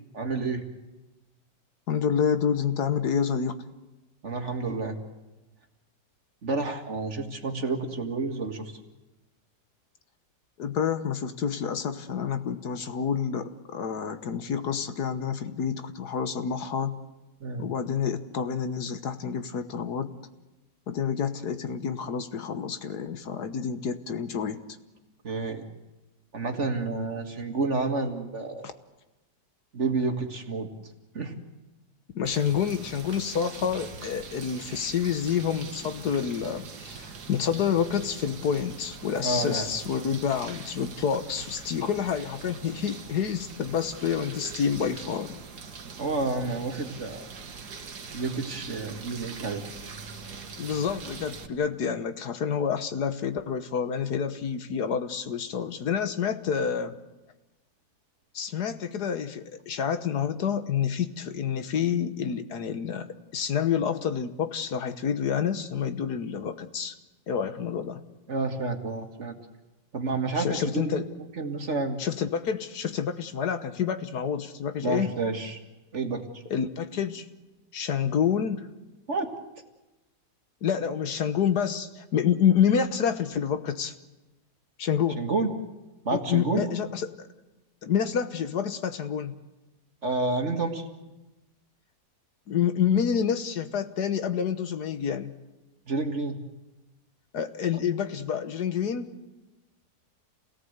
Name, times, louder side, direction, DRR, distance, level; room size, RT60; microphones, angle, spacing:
voice 1, 0.1-0.6 4.2-5.0 6.4-8.7 17.4-17.7 25.2-25.6 26.3-28.7 29.7-30.7 31.1-31.3 39.2-39.7 46.0-47.2 48.1-49.9 68.3-69.3 69.9-72.0 74.8-75.6 75.9-76.4 79.1-79.3 85.2-85.5 86.0-86.7 90.0-90.8 95.9-96.4, right 3 dB, 45° right, 4 dB, 2.3 m, -29 dB
voice 2, 1.9-3.6 10.6-17.0 17.6-20.1 20.9-24.6 28.6-28.7 32.1-45.4 50.6-56.9 58.3-63.1 63.3-66.9 67.3-68.0 70.4-71.1 72.0-75.1 76.5-77.3 77.7-78.7 80.6-83.9 84.8-85.2 86.1-87.1 87.8-89.3 92.5-95.3 97.3-99.1, left 7 dB, 75° left, 9 dB, 1.7 m, -28 dB
sound 1, 32.2-51.5, right 5 dB, 70° right, 2.1 m, -43 dB
28.0 x 18.0 x 8.1 m, 1.1 s
omnidirectional pair, 1.8 m